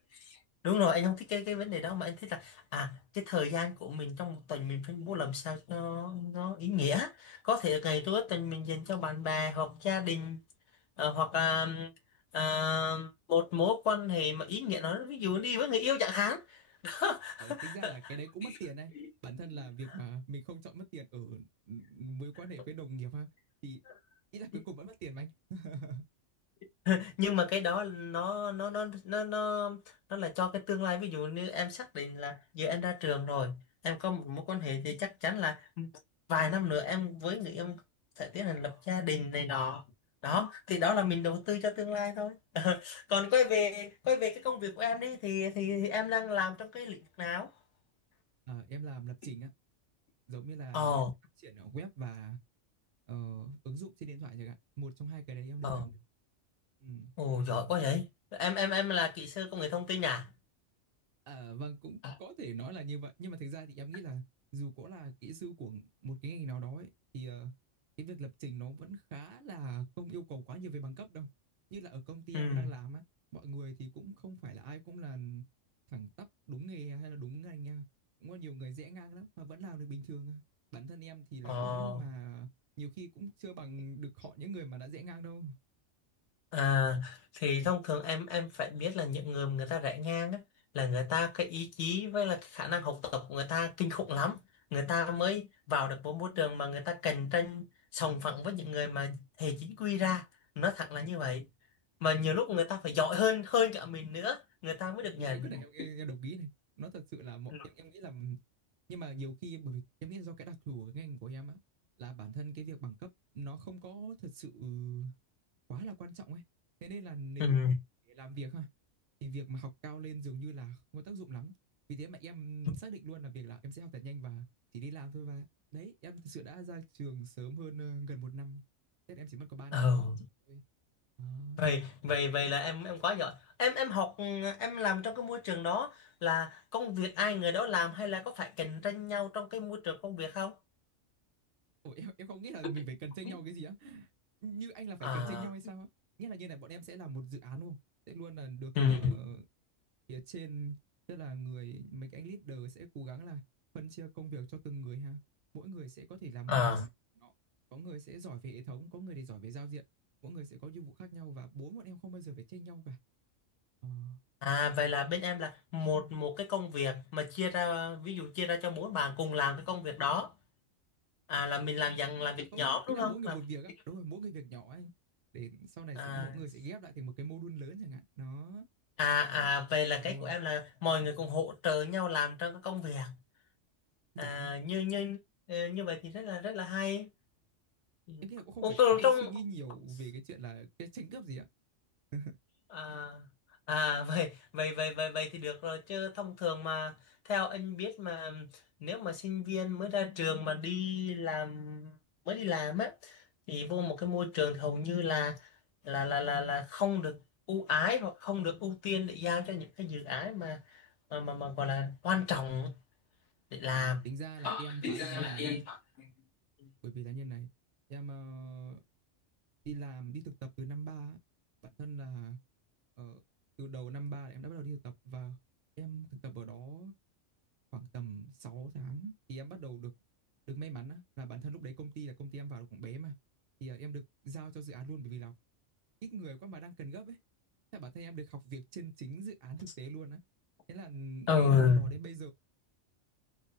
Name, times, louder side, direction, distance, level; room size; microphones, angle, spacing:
voice 1, 0.6-10.4 11.0-11.9 12.3-17.9 18.4-18.5 19.0-19.1 26.9-29.8 30.1-33.6 33.8-35.9 36.3-37.8 38.2-39.8 40.2-47.5 50.7-51.1 55.6-55.8 57.2-58.1 58.3-60.3 62.0-62.1 72.3-72.7 81.4-82.0 86.5-90.4 90.7-94.4 94.7-97.7 97.9-100.2 100.6-101.4 102.0-105.5 107.5-107.6 117.4-117.8 129.7-130.3 131.6-140.5 143.2-143.4 145.0-145.5 148.8-149.1 156.5-156.8 164.4-170.3 171.3-173.4 176.0-176.3 179.0-183.1 184.2-185.2 185.5-187.1 188.1-188.2 188.6-189.3 192.7-193.3 193.7-197.0 197.3-198.5 198.8-202.0 202.3-203.2 203.5-205.4 205.8-207.2 207.5-210.8 211.1-212.7 213.5-214.0 214.4-215.8 241.3-242.0, left 7 dB, 70° left, 0.9 m, -32 dB
voice 2, 17.4-18.9 19.2-23.3 23.6-23.8 24.3-26.0 48.5-49.5 50.3-51.0 51.4-52.4 53.1-56.0 56.8-57.1 61.3-64.2 64.5-67.5 68.0-71.3 71.7-73.0 73.3-75.4 75.9-77.9 78.2-80.4 80.7-82.5 82.8-85.5 105.1-106.5 106.8-108.4 108.9-111.6 112.0-113.1 113.3-115.1 115.7-116.4 116.8-117.6 118.1-118.7 119.2-121.5 121.9-124.5 124.7-125.5 125.7-128.6 129.1-130.0 130.5-130.6 131.2-131.6 141.8-144.1 144.4-145.9 146.2-147.8 148.1-149.4 150.1-150.8 151.1-153.4 153.7-155.2 155.5-156.9 157.2-157.3 157.7-159.8 160.2-163.0 163.8-164.2 171.8-174.9 175.3-178.7 179.9-180.3 184.1-184.5 188.2-191.5 192.1-192.4 192.9-193.0 213.7-215.6 216.8-217.5 217.9-218.8 219.7-221.2 221.8-222.4 223.0-223.2 223.6-225.4 225.8-226.9 227.7-229.9 230.5-233.2 233.6-235.3 236.0-237.2 237.7-240.2 240.7-242.3, right 5 dB, 60° right, 0.6 m, -43 dB
2.4 x 2.0 x 2.6 m
omnidirectional pair, 1.3 m